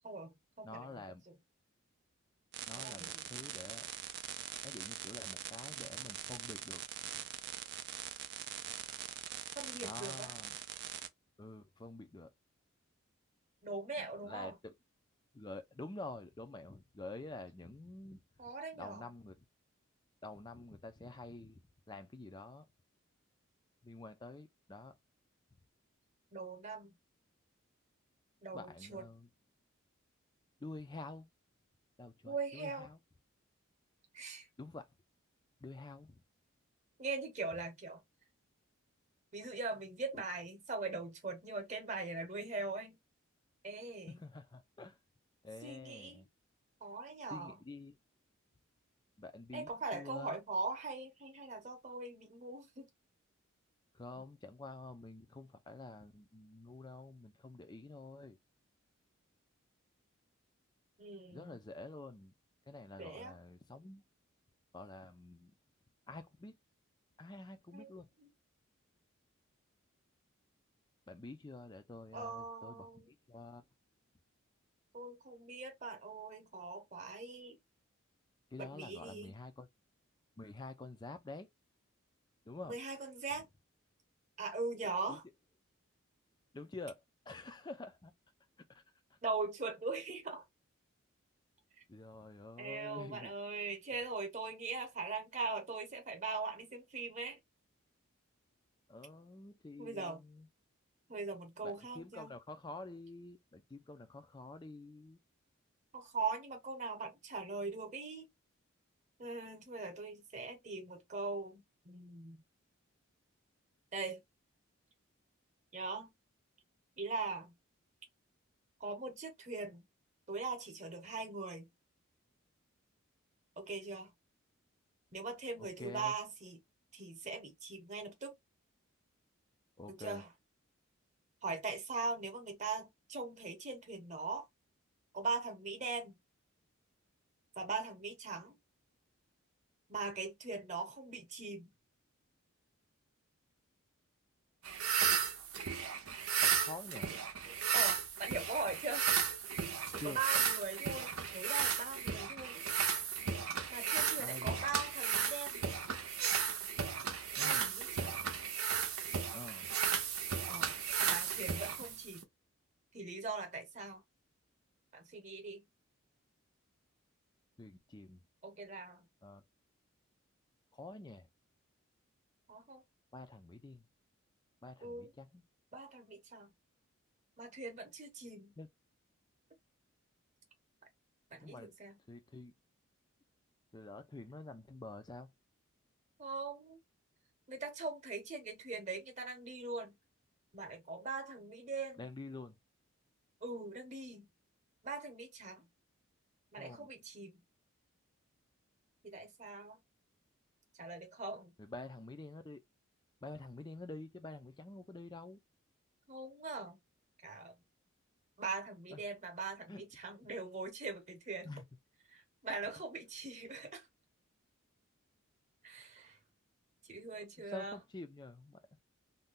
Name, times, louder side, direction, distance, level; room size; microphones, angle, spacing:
voice 1, 0.0-1.0 2.8-3.2 9.6-10.3 13.6-14.6 18.4-19.1 26.3-26.9 28.4-29.0 32.2-32.9 34.1-34.5 37.0-38.0 39.3-43.0 43.6-44.1 45.6-46.2 46.8-47.6 49.5-52.9 61.0-61.6 63.0-63.4 67.7-67.9 68.2-68.3 72.1-73.1 74.9-77.6 78.6-79.4 82.6-83.4 84.4-85.2 89.2-90.4 92.6-97.4 99.8-100.2 101.1-102.3 105.9-108.3 109.2-112.4 113.9-114.2 115.7-116.1 117.0-117.5 118.8-119.8 120.3-121.7 123.6-124.1 125.1-126.6 126.9-128.4 129.9-130.3 131.4-134.5 135.1-136.2 137.6-138.6 139.9-141.7 147.1-147.2 147.7-149.0 149.5-149.6 149.9-152.6 153.7-155.7 157.4-158.2 160.5-160.7 161.0-162.2 162.9-164.0 164.9-165.6 168.4-169.0 172.5-172.8 174.8-175.1 175.7-176.5 177.4-178.5 181.3-182.0 186.2-186.8 187.5-190.0 190.5-192.0 193.4-194.3 194.8-195.7 196.5-197.4 199.0-199.8 200.8-201.5 206.1-206.8 207.2-207.5 208.4-211.5 212.1-213.9 215.6-216.2 216.9-217.8, right 3 dB, 35° right, 0.9 m, -41 dB
voice 2, 0.6-1.3 2.7-3.9 4.6-7.2 9.8-10.6 11.4-12.3 14.0-14.7 15.3-18.2 18.8-19.3 20.2-21.6 21.9-22.7 23.8-24.9 28.5-29.3 30.6-31.3 32.0-33.0 34.6-34.9 35.6-36.2 40.1-40.2 44.1-45.0 45.4-46.3 47.3-47.9 49.2-50.4 53.9-58.4 61.3-62.3 62.7-64.0 64.7-65.5 66.1-66.6 67.2-68.1 71.1-73.6 78.5-79.7 80.4-81.5 82.5-82.8 85.1-85.2 86.5-87.0 87.3-88.1 88.7-88.8 89.1-89.2 91.9-93.3 98.9-100.5 101.6-105.2 125.8-126.1 129.8-130.2 146.6-147.1 150.0-150.2 154.2-154.6 157.4-157.7 159.3-159.7 167.6-168.2 169.2-169.4 170.7-171.3 173.1-173.9 174.6-175.5 178.6-178.7 181.4-181.7 182.1-182.5 183.7-185.3 192.0-192.6 196.6-196.9 201.6-202.6 203.2-205.4 208.9-209.0 209.7-209.8 211.4-211.6 217.5-218.6, left 2 dB, 20° left, 0.4 m, -49 dB
sound 1, 2.5-11.1, right 11 dB, 50° right, 0.4 m, -44 dB
sound 2, 144.6-162.2, right 8 dB, 85° right, 0.6 m, -34 dB
2.6 x 2.2 x 3.5 m
head